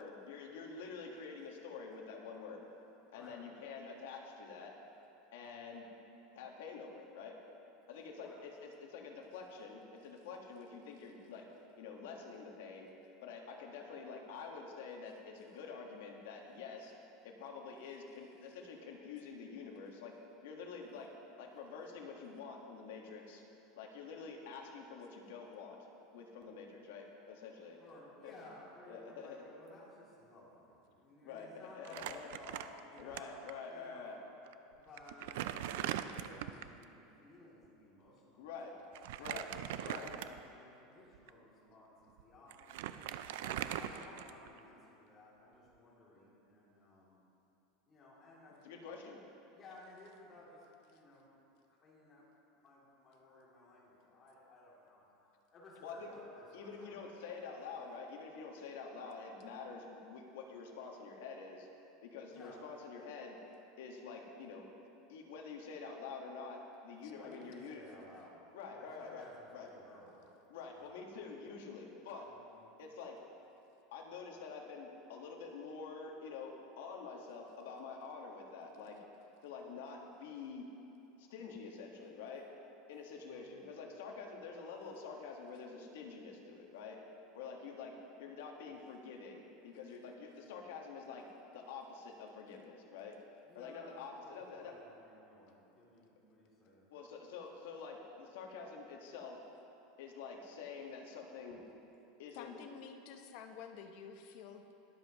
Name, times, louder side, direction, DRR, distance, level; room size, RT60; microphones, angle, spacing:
voice 1, 0.0-2.7 3.1-4.7 5.3-5.8 6.3-7.4 7.9-8.3 8.8-11.5 11.8-12.9 13.2-16.9 17.2-20.1 20.4-21.1 21.4-23.4 23.8-25.8 26.1-27.8 28.2-28.3 28.9-29.4 31.2-32.3 33.0-34.2 38.4-38.7 39.2-39.5 39.8-40.1 48.6-49.2 55.8-56.1 56.5-61.7 62.0-63.4 63.8-64.7 65.1-67.8 68.5-69.2 69.5-69.7 70.5-72.3 72.8-73.2 73.9-79.0 79.4-80.7 81.2-82.5 82.9-87.0 87.3-91.2 91.5-93.2 93.5-94.7 96.9-99.4 100.0-101.6 102.2-102.6, left 5 dB, 80° left, 1 dB, 1.5 m, -47 dB
voice 2, 5.4-5.8 8.2-8.4 27.8-34.1 34.7-47.2 47.8-49.1 49.5-51.3 51.8-52.2 52.6-57.0 62.3-62.6 67.2-68.4 68.7-70.2 70.7-71.1 72.2-72.7 83.2-83.6 88.7-88.8 93.4-96.9, left 2 dB, 25° left, -6 dB, 2.7 m, -57 dB
Crumpling crinkling, 31.8-33.2 33.5-33.6 34.5-34.6 35.0-36.8 38.9-40.6 41.1-41.3 42.2-42.3 42.5-44.6, right 11 dB, 70° right, 0.4 m, -41 dB
voice 3, 102.3-104.7, left 6 dB, 55° left, 6 dB, 0.8 m, -50 dB
21.5 x 7.5 x 3.0 m, 2.9 s
supercardioid pair, 155°, 0 cm